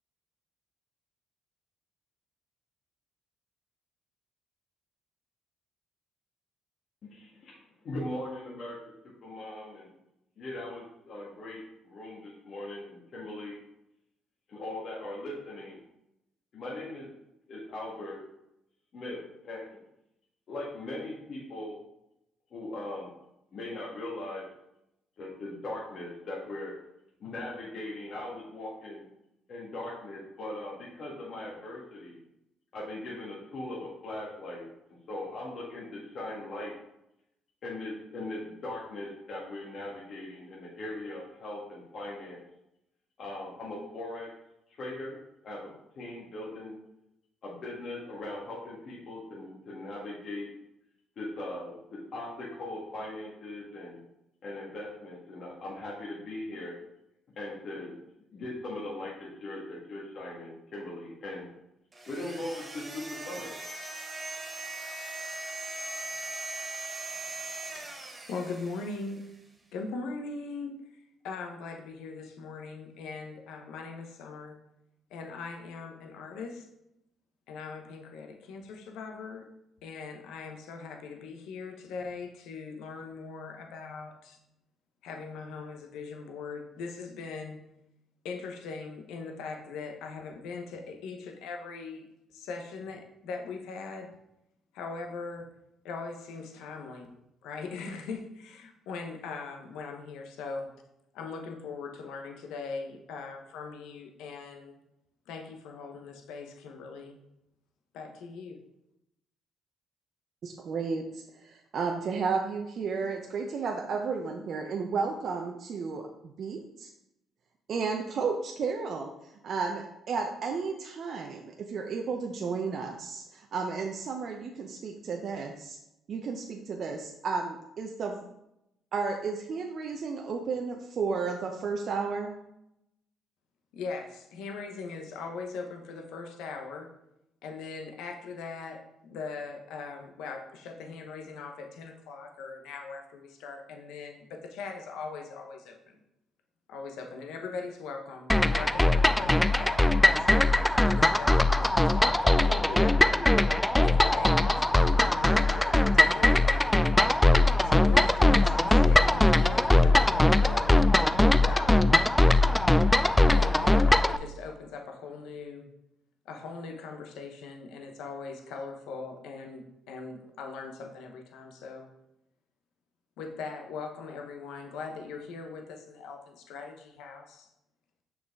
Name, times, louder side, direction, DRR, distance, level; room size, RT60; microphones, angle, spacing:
voice 1, 7.1-8.8 9.2-10.0 10.4-13.6 14.5-15.8 16.5-17.1 17.5-18.2 18.9-19.8 20.5-21.8 22.5-23.1 23.5-24.5 25.2-26.7 27.2-29.1 29.5-32.2 32.7-34.7 35.1-36.7 37.6-42.4 43.2-44.3 44.7-45.2 45.4-46.8 47.4-50.5 51.1-54.0 54.4-56.8 57.3-57.9 58.3-61.5 62.1-63.5, left 1 dB, 60° left, -5 dB, 1.6 m, -39 dB
sound 1, 61.9-69.3, right 2 dB, 25° right, 1.2 m, -40 dB
voice 2, 68.3-69.2 69.7-70.7 71.2-74.6 75.1-76.7 77.5-79.5 79.8-84.4 85.0-87.6 88.2-92.0 92.3-94.1 94.7-95.5 95.8-97.1 97.4-100.7 101.1-104.8 105.3-107.2 107.9-108.6 133.7-136.9 137.4-146.0 146.7-153.3 153.8-156.8 157.6-160.8 161.4-162.0 163.2-165.7 166.2-171.9 173.2-177.5, left 4 dB, 80° left, 4 dB, 0.9 m, -40 dB
voice 3, 110.4-116.9 117.7-119.1 119.4-125.8 126.1-128.2 128.9-132.3, right 5 dB, 60° right, 2 dB, 0.6 m, -33 dB
sound 2, 148.3-164.2, left 2 dB, 10° left, 0.3 m, -21 dB
6.3 x 4.8 x 3.5 m, 0.84 s
supercardioid pair, 70°, 0 cm